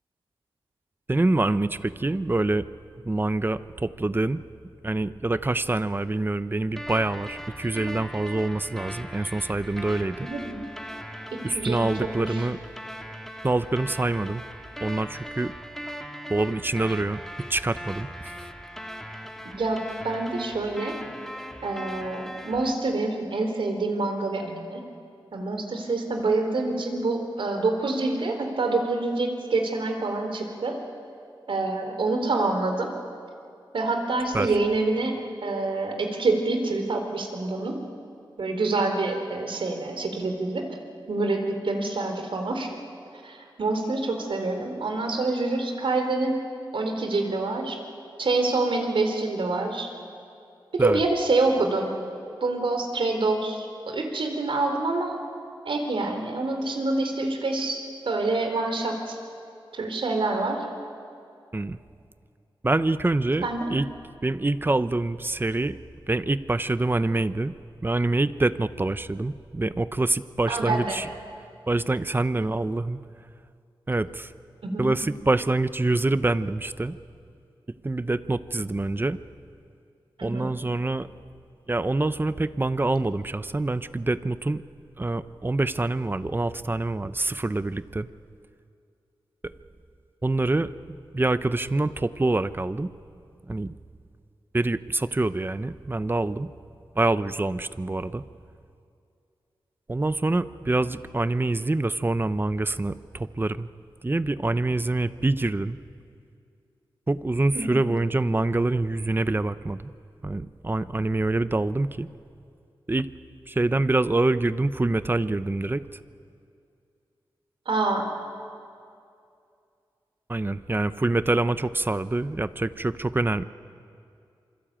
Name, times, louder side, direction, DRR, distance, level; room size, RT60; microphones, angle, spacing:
voice 1, 1.1-2.7 3.0-4.4 4.8-10.3 11.4-12.6 13.4-14.4 14.8-15.5 16.3-17.2 17.5-18.3 34.3-34.6 50.8-51.0 61.5-61.8 62.6-63.9 64.2-65.8 66.1-67.5 67.8-71.1 71.7-73.0 73.9-74.3 74.8-77.0 77.8-79.2 80.2-81.1 81.7-84.6 85.0-88.1 90.2-90.7 91.1-92.9 93.5-93.7 94.5-96.5 97.0-98.2 99.9-103.7 104.0-105.8 107.1-109.8 110.2-112.1 112.9-113.1 113.5-115.8 120.3-123.5, right 2 dB, 25° right, 14 dB, 0.8 m, -25 dB
sound 1, 6.8-22.7, equal, 5° left, 2.1 m, -39 dB
voice 2, 10.2-10.6 11.3-11.9 12.2-12.4 19.5-21.0 21.6-24.8 25.3-30.8 31.5-32.9 33.7-35.1 35.4-37.8 38.4-40.7 41.1-42.7 43.2-46.4 46.7-47.8 48.2-49.9 50.7-51.9 52.4-55.2 55.6-57.8 58.0-59.2 59.7-60.6 63.4-63.7 70.5-71.0 74.6-74.9 80.2-80.5 107.5-107.8 117.7-118.0, right 3 dB, 70° right, 4 dB, 3.9 m, -26 dB
26.5 x 25.0 x 8.9 m, 2.5 s
wide cardioid pair, 75°, 9 cm